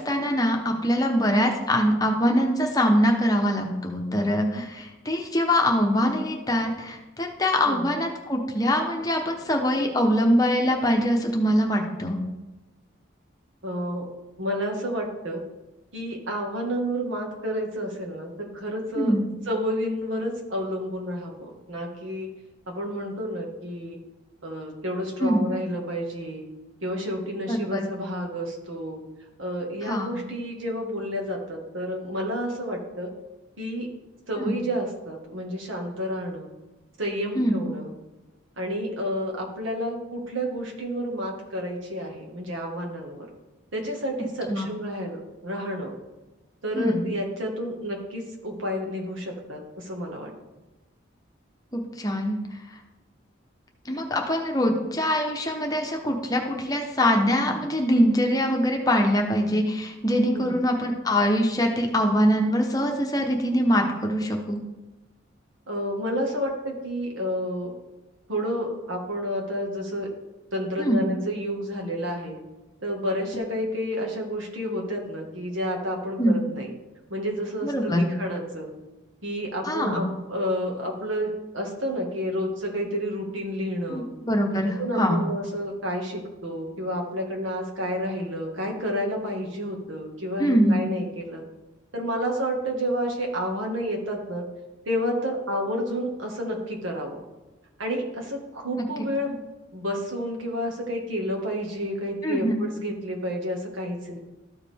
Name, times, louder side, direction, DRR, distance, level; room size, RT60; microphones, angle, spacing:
voice 1, 0.0-12.2 19.0-19.2 25.2-25.5 27.5-27.9 29.9-30.1 34.4-34.6 37.3-37.6 44.5-44.7 46.7-47.0 51.7-52.4 53.8-64.6 70.8-71.1 76.2-76.4 77.6-78.1 79.7-80.0 83.9-85.2 90.4-90.9 98.7-98.8 102.2-102.5, equal, 20° left, 2 dB, 0.9 m, -23 dB
voice 2, 13.6-14.1 14.4-15.4 15.9-19.1 19.5-22.3 22.7-24.0 24.4-26.4 26.8-29.0 29.4-33.1 33.6-33.9 34.3-36.5 37.0-37.9 38.6-43.3 43.7-46.0 46.6-50.3 60.3-60.6 65.7-67.7 68.3-70.1 70.5-72.4 72.8-76.7 77.1-78.7 79.2-84.1 84.8-91.4 91.9-94.4 94.9-97.2 97.8-99.4 99.7-104.2, equal, 80° right, 0 dB, 1.7 m, -30 dB
13.5 x 4.8 x 3.5 m, 1.1 s
head